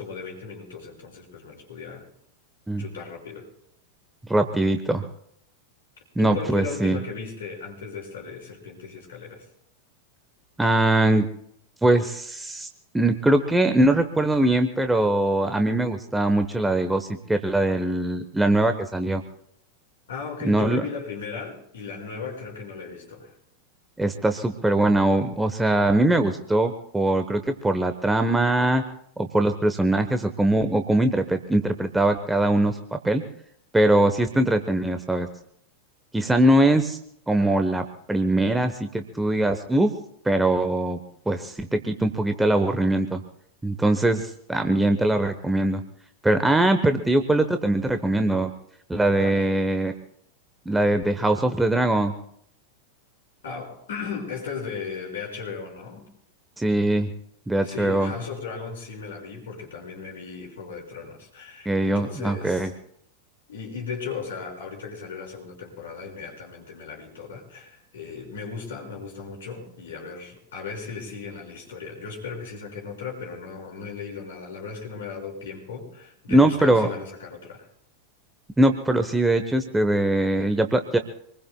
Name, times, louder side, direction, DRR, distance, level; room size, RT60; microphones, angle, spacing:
voice 1, 0.0-2.0 2.8-3.5 6.2-9.5 20.1-23.3 49.2-49.5 53.4-56.1 57.6-62.7 63.5-77.7, left 5 dB, 60° left, -1 dB, 5.7 m, -36 dB
voice 2, 4.3-5.0 6.2-7.0 10.6-11.3 11.8-12.7 12.9-19.2 20.4-20.9 24.0-28.8 29.2-33.2 33.7-35.3 36.1-37.0 37.3-39.9 40.2-41.0 41.3-43.2 43.6-45.8 46.2-48.5 48.9-49.9 50.7-52.1 56.6-57.1 57.5-58.1 61.6-62.7 76.3-76.9 78.6-81.0, right 1 dB, 5° right, 7 dB, 1.1 m, -22 dB
26.0 x 20.5 x 2.3 m, 0.69 s
figure-of-eight pair, 90°, 0 cm